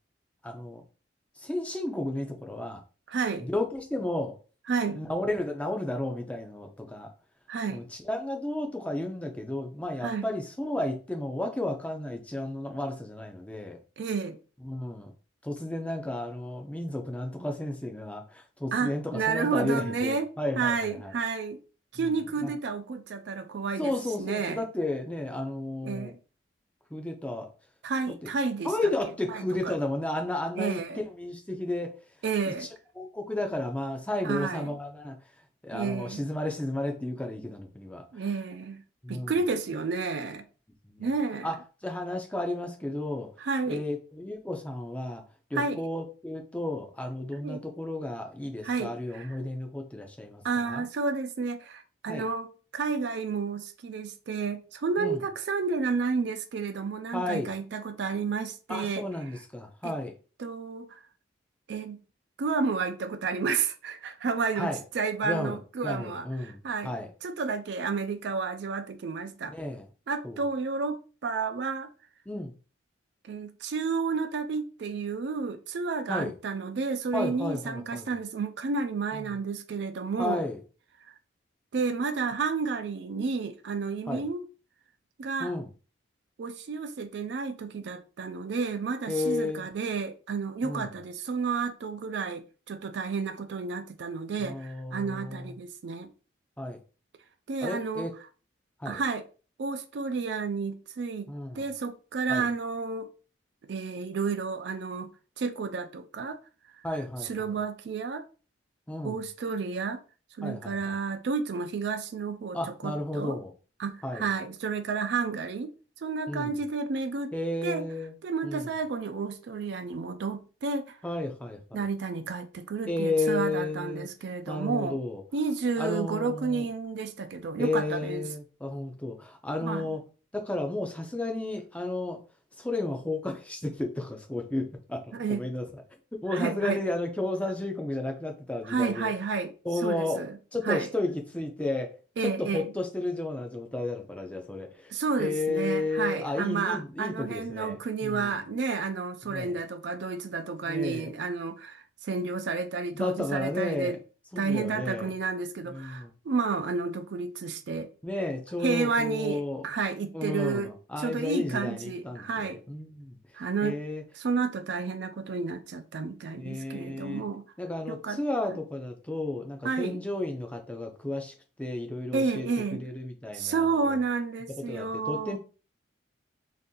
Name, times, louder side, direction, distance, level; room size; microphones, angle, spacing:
voice 1, 0.4-0.8 1.4-2.8 3.4-4.4 4.9-7.1 7.7-13.8 14.6-15.1 15.4-21.1 22.0-22.5 23.8-26.1 26.9-27.5 28.6-30.8 31.1-31.9 32.5-32.6 33.0-35.2 35.6-38.2 39.0-39.4 40.9-41.1 41.4-43.3 43.7-45.2 45.5-50.8 52.1-52.2 55.0-55.2 57.1-57.5 58.7-60.1 64.6-64.8 65.2-67.1 69.5-69.9 70.2-70.4 72.3-72.5 76.1-76.3 77.1-78.1 79.1-79.3 80.2-80.6 84.1-84.3 85.4-85.7 89.1-89.7 90.6-90.9 94.4-95.5 96.6-96.8 97.6-98.1 98.8-99.0 101.3-101.7 102.3-102.5 106.8-107.5 108.9-109.2 110.4-111.0 112.5-113.5 114.0-114.3 116.3-116.6 117.3-118.1 118.4-118.7 121.0-121.8 122.9-124.1 124.5-125.2 125.8-126.6 127.6-130.0 130.3-132.2 132.6-135.6 136.2-139.1 139.6-148.4 149.3-149.5 150.7-151.1 152.9-154.0 154.3-155.1 155.6-156.1 158.0-159.6 160.1-163.2 163.6-164.0 166.4-167.3 167.6-174.0 174.5-175.4, left 2 dB, 5° left, 0.4 m, -33 dB
voice 2, 3.1-3.5 4.7-5.0 7.5-7.8 10.0-10.3 14.0-14.4 18.7-20.3 20.6-21.6 21.9-23.9 24.2-24.6 25.8-26.2 27.8-28.9 29.3-29.7 30.6-31.0 32.2-32.7 34.2-34.7 35.7-36.2 38.1-38.8 39.1-40.4 41.0-41.5 43.4-43.8 45.5-45.8 47.4-47.6 48.6-49.4 50.4-59.1 59.8-60.0 60.4-61.0 61.7-62.0 62.4-66.9 67.2-69.5 70.1-71.9 73.2-80.4 81.7-84.4 85.2-85.5 86.4-96.1 97.5-98.1 98.9-99.2 99.6-103.1 103.6-105.1 105.4-106.4 107.2-108.2 109.0-110.0 110.4-112.6 112.8-113.4 113.8-115.7 116.0-117.3 117.6-117.8 118.2-121.0 121.7-125.0 125.3-128.2 129.6-129.9 135.1-135.4 136.3-136.8 138.7-139.5 139.8-140.3 140.6-140.9 142.2-142.7 144.9-154.0 154.4-157.9 158.6-160.7 161.0-162.6 163.3-163.8 164.2-167.4 167.9-168.2 169.6-170.0 172.1-172.8 173.3-175.4, right 4 dB, 60° right, 0.3 m, -31 dB
2.6 x 2.6 x 3.7 m
head